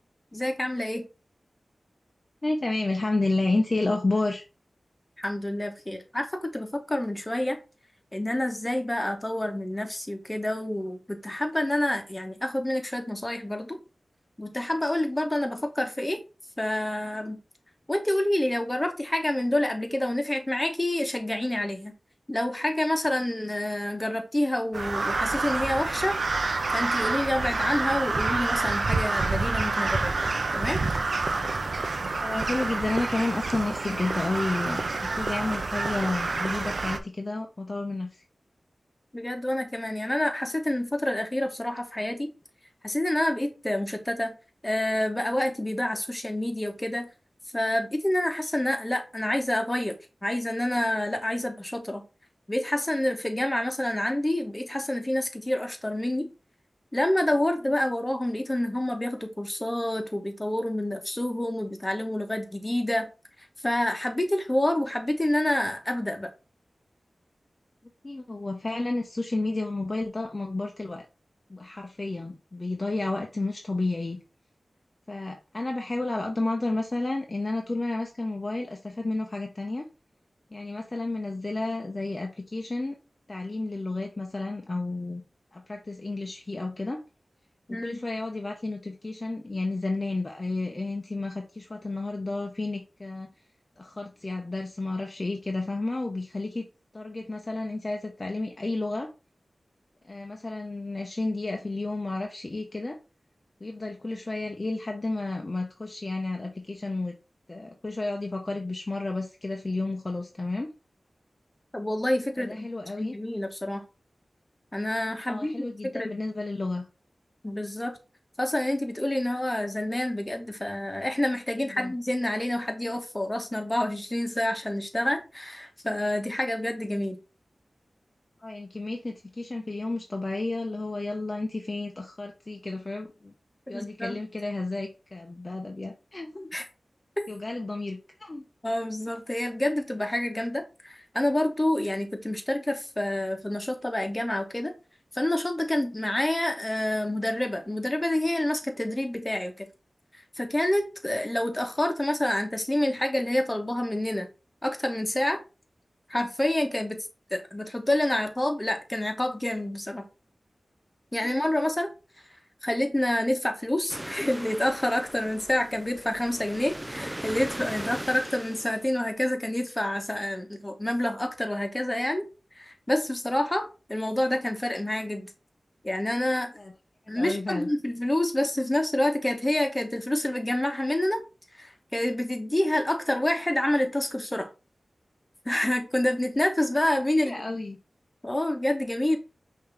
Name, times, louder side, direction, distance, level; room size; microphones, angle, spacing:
voice 1, 0.3-1.1 5.2-7.6 8.1-13.8 14.4-16.2 16.6-17.4 17.9-21.9 22.3-26.2 26.7-30.1 30.5-30.8 39.1-42.3 42.8-44.3 44.6-47.1 47.5-50.0 50.2-52.0 52.5-56.3 56.9-63.1 63.6-66.3 87.7-88.0 111.7-112.7 113.0-113.8 114.7-116.1 117.4-117.9 118.4-127.2 133.7-134.2 136.5-136.6 138.6-144.7 145.1-149.7 150.1-154.3 154.6-155.4 156.1-157.0 157.3-160.0 161.1-161.9 162.6-172.2 172.5-175.3 175.8-176.5 177.1-181.2 181.5-184.5 185.4-187.6 188.2-189.2, left 1 dB, 20° left, 1.1 m, -28 dB
voice 2, 2.4-4.4 32.2-38.2 57.6-57.7 68.0-71.1 71.5-74.2 75.1-79.9 80.5-83.0 83.3-85.2 85.5-87.0 87.7-93.3 93.8-96.7 96.9-99.1 100.0-103.0 103.6-107.2 107.5-110.7 112.4-113.1 115.3-116.8 121.6-121.9 128.4-133.3 133.7-136.5 137.3-138.4 176.6-176.7 177.1-177.7 187.2-187.8, left 2 dB, 40° left, 0.6 m, -31 dB
Crow, 24.7-37.0, right 3 dB, 75° right, 0.5 m, -28 dB
sound 1, 163.9-169.1, right 1 dB, 15° right, 0.3 m, -39 dB
5.6 x 2.8 x 3.4 m
wide cardioid pair, 60°, 0 cm